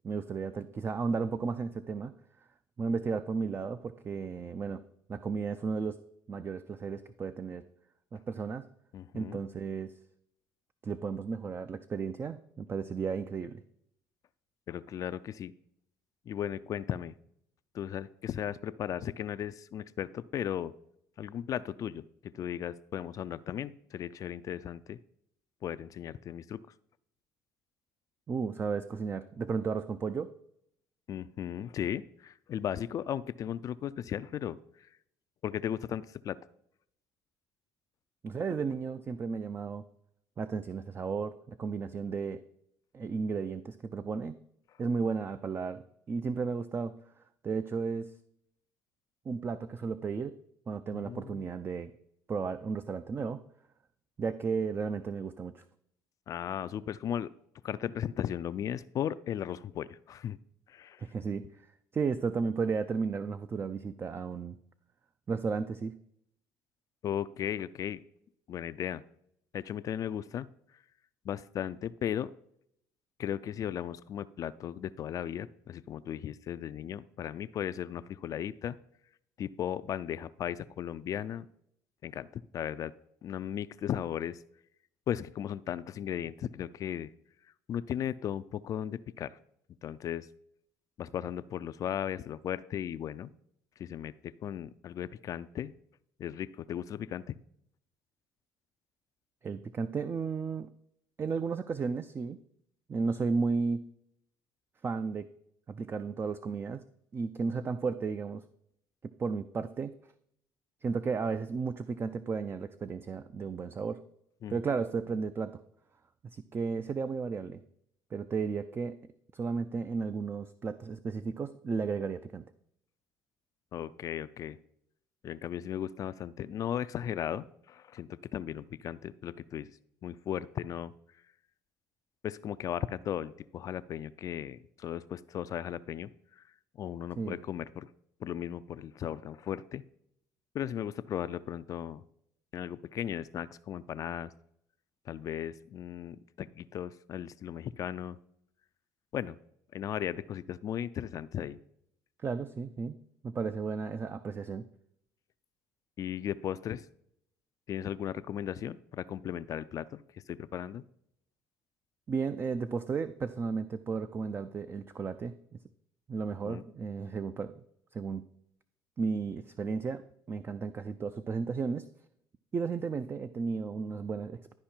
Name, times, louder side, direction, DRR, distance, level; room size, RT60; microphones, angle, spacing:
voice 1, 0.0-2.1 2.8-4.8 5.1-6.0 6.3-7.7 8.1-8.6 9.1-9.9 10.8-13.6 28.3-30.3 38.2-39.8 40.4-42.4 42.9-44.3 44.8-46.9 47.4-48.1 49.3-50.4 50.7-51.9 52.3-53.4 54.2-55.6 61.0-61.7 61.9-64.6 65.3-65.9 99.4-100.7 101.2-102.4 102.9-103.8 104.8-105.3 105.7-106.8 107.1-108.4 109.0-109.9 110.8-114.0 114.5-115.6 116.3-117.6 118.1-119.0 119.3-122.4 137.2-137.4 152.2-153.0 153.2-154.7 162.1-165.3 166.1-167.5 167.9-168.3 169.0-170.0 170.3-171.8 172.5-174.5, right 5 dB, 30° right, 12 dB, 0.4 m, -34 dB
voice 2, 8.9-9.4 14.7-15.5 16.3-17.1 17.7-20.7 21.2-25.0 25.6-26.6 31.1-34.6 35.4-36.4 50.9-51.4 56.3-57.3 57.6-60.4 60.7-61.0 67.0-68.0 68.5-69.0 69.5-70.5 71.3-72.3 73.2-78.8 79.4-81.5 82.0-82.3 82.5-82.9 83.2-84.4 85.1-87.1 87.7-89.4 89.8-90.3 91.0-93.3 93.8-95.7 96.2-97.4 114.4-114.5 123.7-124.6 125.2-129.7 130.0-130.9 132.2-136.1 136.4-136.5 136.8-137.9 138.2-139.8 140.5-142.0 142.5-144.3 145.1-148.2 149.1-149.4 149.7-151.6 156.0-156.9 157.7-160.0 160.3-160.8 166.4-166.6, left 10 dB, 50° left, 14 dB, 0.3 m, -36 dB
11.5 x 4.7 x 4.4 m, 0.72 s
supercardioid pair, 85°, 8 cm